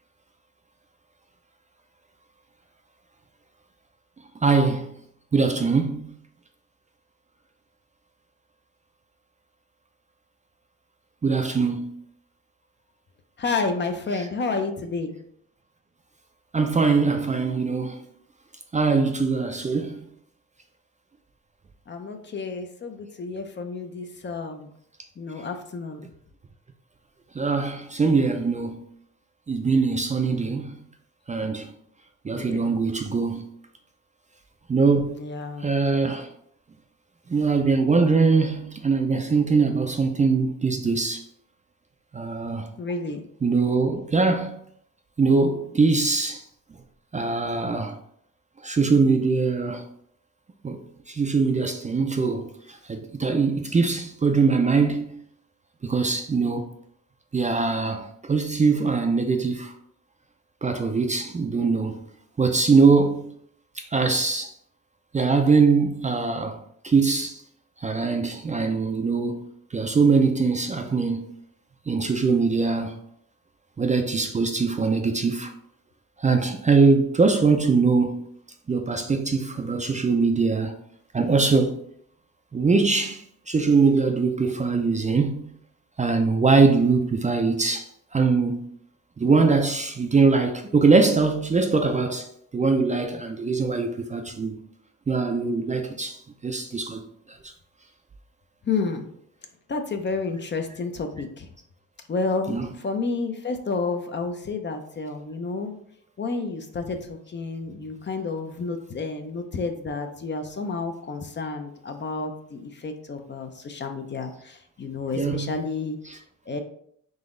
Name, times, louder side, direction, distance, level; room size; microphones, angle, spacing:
voice 1, 4.4-4.9 5.3-6.2 11.2-11.9 16.5-18.0 18.7-20.1 27.3-28.8 29.5-30.8 31.3-31.7 32.2-33.4 34.7-35.2 35.6-36.3 37.3-41.2 42.1-42.7 43.4-44.6 45.2-46.4 47.1-48.0 48.6-49.8 50.6-50.8 51.1-55.2 55.8-56.7 57.3-59.7 60.6-62.0 62.4-63.3 63.8-64.5 65.1-66.6 66.8-67.4 67.8-69.4 69.7-71.2 71.9-73.0 73.8-75.5 76.2-78.3 78.7-80.8 81.1-81.8 82.5-85.5 86.0-88.6 89.2-92.3 92.5-94.6 95.1-97.0 97.3-97.5 102.5-102.7 115.1-115.6 116.0-116.1, right 4 dB, 20° right, 0.4 m, -22 dB
voice 2, 13.4-15.1 21.9-24.7 25.2-26.1 30.3-30.6 32.3-32.7 35.1-35.7 42.8-43.2 98.6-99.1 99.7-101.5 102.1-105.8 106.2-116.0 116.5-116.6, left 4 dB, 35° left, 0.5 m, -30 dB
4.0 x 2.9 x 3.7 m
cardioid pair, 100°, 33 cm